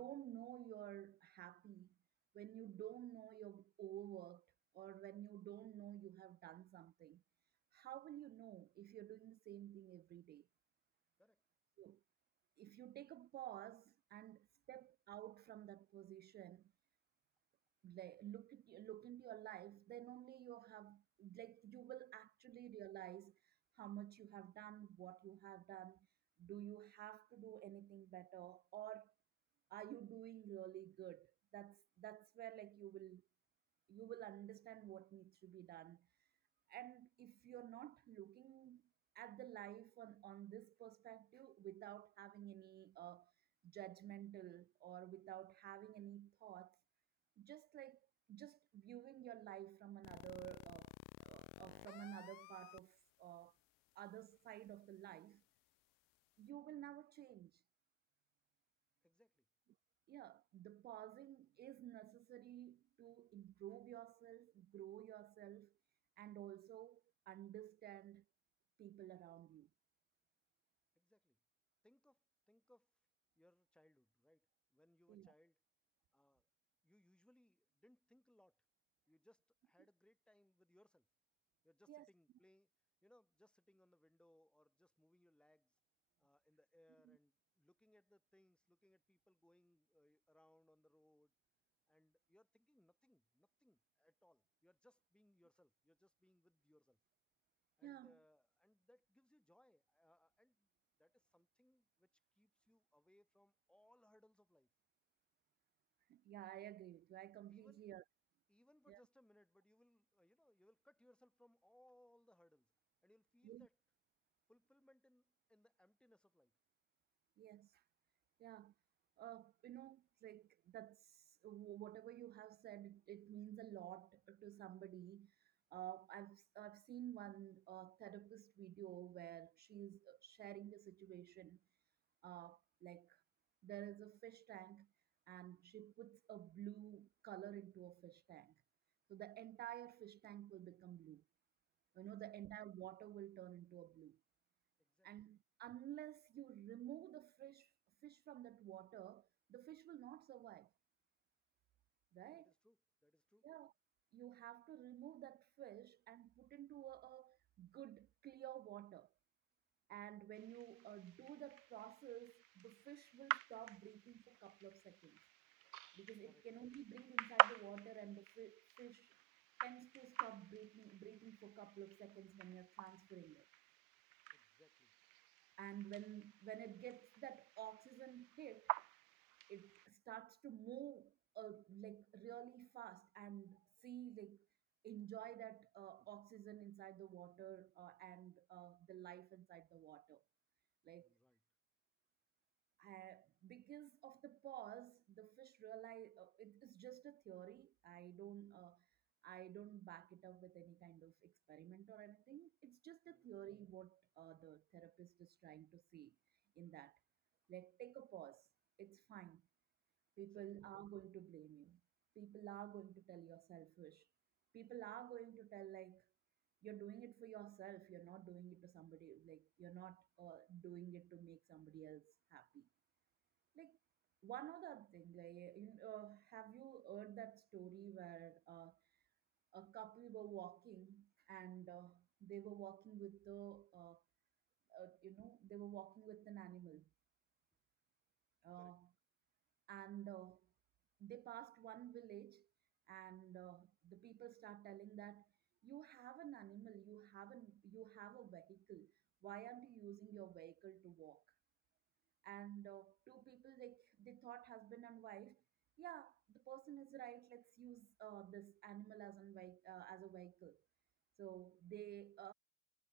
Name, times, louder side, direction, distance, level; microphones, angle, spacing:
voice 1, 0.0-1.9 2.3-4.5 4.7-10.5 11.8-12.0 12.6-16.7 17.8-29.1 29.7-33.2 33.9-36.4 36.7-38.8 39.1-46.8 47.4-48.0 48.3-53.6 54.0-55.4 56.4-57.6 60.1-65.7 66.2-68.2 68.8-69.7 75.1-75.3 81.9-82.1 87.1-87.2 97.8-98.1 106.1-108.0 108.9-109.0 113.4-113.7 117.4-117.8 118.4-118.7 119.2-131.9 132.2-133.2 133.6-134.9 135.3-138.5 139.1-141.2 141.9-144.2 145.0-150.7 152.1-152.5 153.4-153.7 154.1-159.1 159.9-165.2 165.9-169.2 169.6-173.5 175.6-178.7 179.5-184.5 184.8-190.2 190.8-191.1 192.8-199.0 199.2-207.0 207.5-208.5 208.8-209.4 210.2-211.8 212.2-214.1 214.5-216.1 216.6-222.7 223.5-223.8 224.2-229.1 229.5-234.0 234.7-236.9 238.4-238.9 239.7-240.4 241.0-242.5 242.9-245.3 245.6-251.2 252.2-255.4 255.8-260.6 261.2-262.3, right 13 dB, 25° right, 0.5 m, -53 dB
sound 1, 50.0-52.8, left 29 dB, 55° left, 1.6 m, -54 dB
voice 2, 59.0-59.5 71.0-71.4 71.8-73.0 73.4-75.6 76.1-76.5 76.8-78.6 79.1-81.1 81.6-82.7 83.0-85.8 86.2-91.3 91.9-97.0 97.8-100.7 101.0-104.7 107.5-107.8 108.5-112.7 113.0-113.8 114.5-116.6 142.1-142.3 144.8-145.1 152.3-153.4 166.2-166.4 174.3-174.9 191.0-191.4 203.1-203.4 210.2-210.5 238.5-238.8, left 1 dB, ahead, 5.9 m, -72 dB
sound 2, 160.3-179.9, right 26 dB, 75° right, 0.6 m, -47 dB
supercardioid pair, 135°, 40 cm